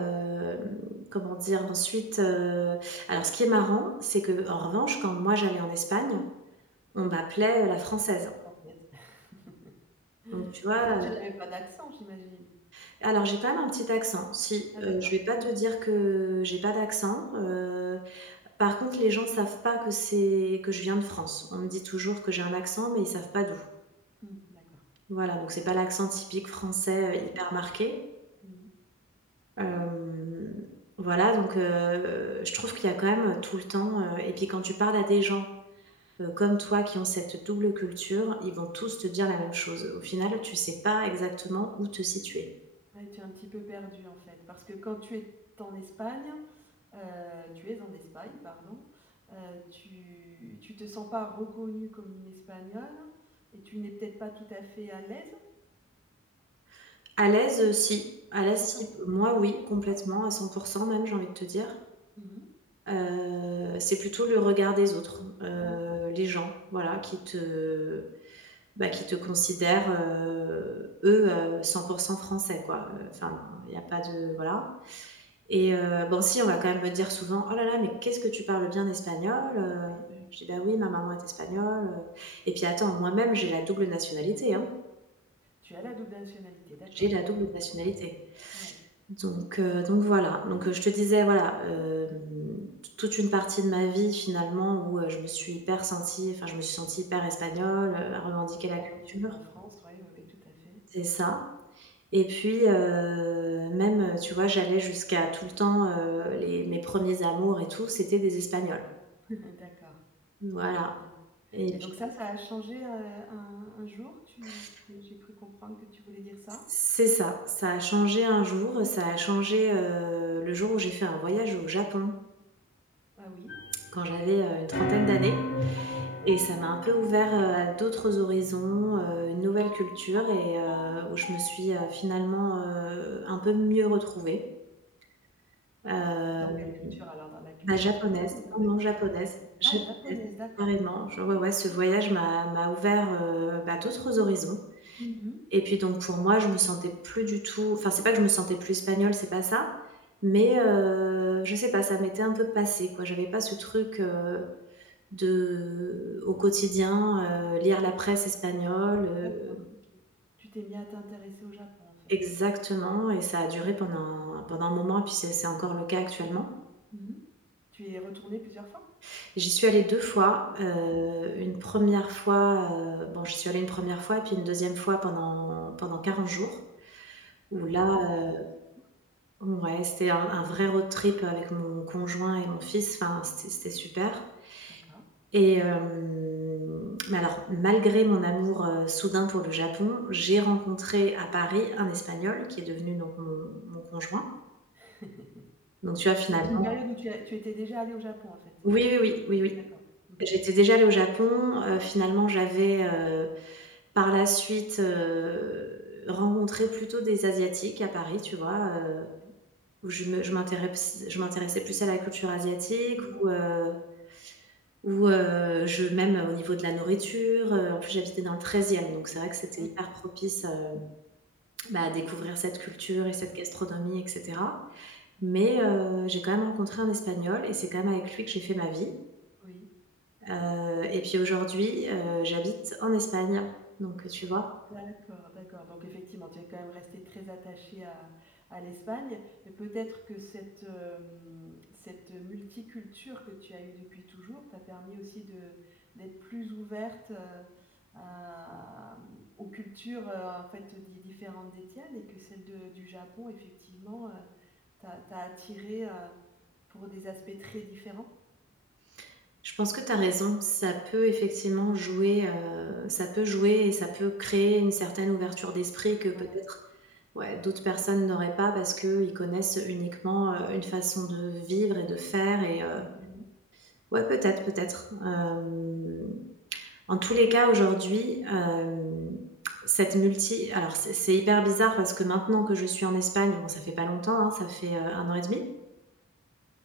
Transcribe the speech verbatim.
Hem, comment dire? Ensuite, heu, alors ce qui est marrant, c'est qu'en revanche, quand moi j'allais en Espagne, on m'appelait, heu, la française. La française. Donc tu vois, Parce que tu heu n'avais pas d'accent, j'imagine? Alors j'ai quand même un petit accent, si, Ah heu, je d'accord. vais pas te dire que j'ai pas d'accent, heu, par contre les gens savent pas que c'est que je viens de France. On me dit toujours que j'ai un accent, mais ils savent pas d'où. Mmh, d'accord. Voilà, donc c'est pas l'accent typique français, heu, hyper marqué. Mmh mh. Hem, voilà, donc heu, je trouve qu'il y a quand même tout le temps, heu et puis quand tu parles à des gens, heu, comme toi qui ont cette double culture, ils vont tous te dire la même chose. Au final, tu sais pas exactement où te situer. Ouais, tu es un petit peu perdue, en fait, parce que quand tu es en Espagne, heu, tu es en Espagne, pardon, heu, tu tu te sens pas reconnue comme une espagnole et tu n'es peut-être pas tout à fait à l'aise? À l'aise, heu, si, à l'aise si. D'accord. Moi oui, complètement, à cent pour cent même, j'ai envie de te dire. Mmh mh. Heu, c'est plutôt le regard des autres, D'accord. heu, les gens, voilà, qui te bah, qui te considèrent, heu, eux, heu, cent pour cent français, quoi, heu, enfin, il y a pas de voilà et heu, bon si, on va quand même me dire souvent: «Oh là là, mais qu'est-ce que tu parles bien espagnol, heu?» je dis: «Bah oui, ma maman est espagnole, heu» et puis attends, moi-même, j'ai la double nationalité, hein. Tu as la double nationalité, J'ai d'accord. la double nationalité. Ouais. Donc heu, donc voilà, donc heu, je te disais, voilà, hem, t toute une partie de ma vie finalement où, heu, je me suis hyper sentie enfin, je me suis sentie hyper espagnole, heu, à revendiquer la Revendiquer culture. la France, ouais, oui, oui, tout à fait. C'est ça et puis, heu, même, heu, tu vois, j'allais jusqu'à tout le temps, heu, les mes premiers amours et tout, c'était des Espagnols. D'accord. Voilà et Et donc ça, puis ça a changé, heu, un un jour? Tu tu j'ai cru comprendre que tu voulais dire ça? C'est ça, ça a changé un jour, ça a changé, heu, le jour où j'ai fait un voyage au Japon Ah oui. quand j'avais, heu, une trentaine d'années et ça m'a un peu ouvert, heu, à d'autres horizons, heu, une nouvelle culture et heu, où je me suis, heu, finalement, heu, un peu mieux retrouvée. Dans quelle Hem, culture alors? Dans la bah, culture japonaise, française ou dans non, la non, culture japonaise, espagnole? Ah, japonaise, japonaise, d'accord. carrément. Je ouais, ouais, ce voyage m'a m'a ouvert, heu, bah, d'autres horizons Mmh mh. et puis donc pour moi, je me sentais plus du tout enfin, c'est pas que je me sentais plus espagnole, c'est pas ça, mais heu, je sais pas, ça m'était un peu passé, quoi. J'avais pas ce truc, heu, de au quotidien, heu, lire la presse espagnole, D'accord. heu Tu t'es mis à t'intéresser au Japon, en fait? Exactement et ça a duré pendant pendant un moment et puis c'est c'est encore le cas actuellement. Mmh mh. Tu y es retournée plusieurs fois? J'y suis allée deux fois, heu, une première fois, heu, bon, j'y suis allée une première fois et puis une deuxième fois pendant pendant quarante jours où là, Ah, c'était long. heu ouais, c'était un un vrai road trip avec mon conjoint et mon fils, enfin, c'était c'était super D'accord. et hem, mais alors malgré mon amour, heu, soudain pour le Japon, j'ai rencontré à Paris un Espagnol qui est devenu donc mon mon conjoint. Donc tu vois, Dans une finalement période où tu as tu étais déjà allée au Japon, en fait? oui, oui, oui, oui, oui. D'accord. Mmh mh. J'étais déjà allée au Japon, heu, finalement j'avais, heu, par la suite, heu, rencontré plutôt des asiatiques à Paris, tu vois? Heu, Ouais. où je me je m'intéress je m'intéressais plus à la culture asiatique Mmh mh. où, heu où, heu, je même au niveau de la nourriture, heu, en plus j'habitais dans le treizième donc c'est vrai que c'était Mmh. hyper propice, heu, bah, à découvrir cette culture et cette gastronomie et cetera. Mais heu, j'ai quand même rencontré un Espagnol et c'est quand même avec lui que j'ai fait ma vie. Oui. Heu et puis aujourd'hui, heu, j'habite en Espagne, donc tu vois? D'accord, d'accord, donc effectivement, tu es quand même restée très attachée à à l'Espagne et peut-être que cette, hem, cette multiculture que tu as eue depuis toujours t'a permis aussi de d'être plus ouverte, heu, à, mmh, aux cultures, heu, en fait, di différentes des tiennes et que celle de du Japon effectivement, heu, t'a t'a attirée, heu, pour des aspects très différents? Je pense que tu as raison, ça peut effectivement jouer, heu, ça peut jouer et ça peut créer une certaine ouverture d'esprit que Ouais. peut-être, ouais, d'autres personnes n'auraient pas parce qu'ils connaissent uniquement, heu, une façon de vivre et de faire et heu, Mmh mh. ouais, peut-être, peut-être. Hem, en tous les cas, aujourd'hui, hem, cette multi alors c'est c'est hyper bizarre parce que maintenant que je suis en Espagne, bon, ça fait pas longtemps, hein, ça fait, heu, un an et demi.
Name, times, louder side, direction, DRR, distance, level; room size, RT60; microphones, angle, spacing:
voice 1, 0.0-6.3 6.9-8.3 10.3-11.1 12.7-23.7 25.1-28.0 29.6-30.7 31.0-35.5 36.2-42.5 56.7-56.9 57.2-61.8 62.9-84.7 86.9-88.7 89.2-92.7 93.0-98.8 99.1-99.4 100.9-101.4 101.8-108.9 110.4-110.9 111.5-111.8 114.4-114.7 116.9-122.2 123.9-134.4 135.8-136.9 137.6-139.3 139.6-139.8 140.1-140.2 140.6-145.0 145.5-149.7 150.2-154.5 155.1-159.6 162.1-166.5 169.0-176.6 176.9-178.4 179.4-184.8 185.3-194.3 195.8-196.8 198.6-199.6 200.2-209.1 209.8-213.8 214.1-214.4 214.8-220.8 221.6-229.0 230.2-233.5 233.8-234.5 259.0-259.1 259.4-266.6 267.1-272.9 273.9-276.2 276.5-285.5, right 1 dB, 60° right, 2 dB, 1.8 m, -28 dB
voice 2, 8.6-9.7 10.2-12.5 14.7-15.5 24.2-24.8 27.2-27.4 28.4-28.7 42.9-45.3 45.6-53.1 53.5-55.4 58.7-59.0 59.9-60.0 62.1-62.4 65.6-65.9 73.2-73.4 79.8-80.0 85.6-87.9 88.5-88.8 98.8-100.8 109.3-110.0 110.8-111.1 111.5-116.6 123.2-123.5 126.0-126.3 136.3-138.7 138.9-139.0 139.6-140.7 145.0-145.4 159.2-159.3 159.9-160.0 160.4-162.0 166.9-167.2 167.7-168.8 170.8-171.0 177.6-178.4 184.7-185.0 194.7-195.3 196.4-198.4 200.1-200.3 209.2-209.3 212.9-213.2 219.6-219.9 223.3-223.4 229.4-229.7 234.2-234.4 234.7-254.3 254.8-256.2 256.7-258.1 266.1-266.4 272.9-273.3, equal, 10° right, 1 dB, 2.6 m, -43 dB
sound 1, 123.5-124.2 124.7-132.2, left 1 dB, 65° left, 3.9 m, -35 dB
26.5 x 13.5 x 2.5 m, 0.95 s
head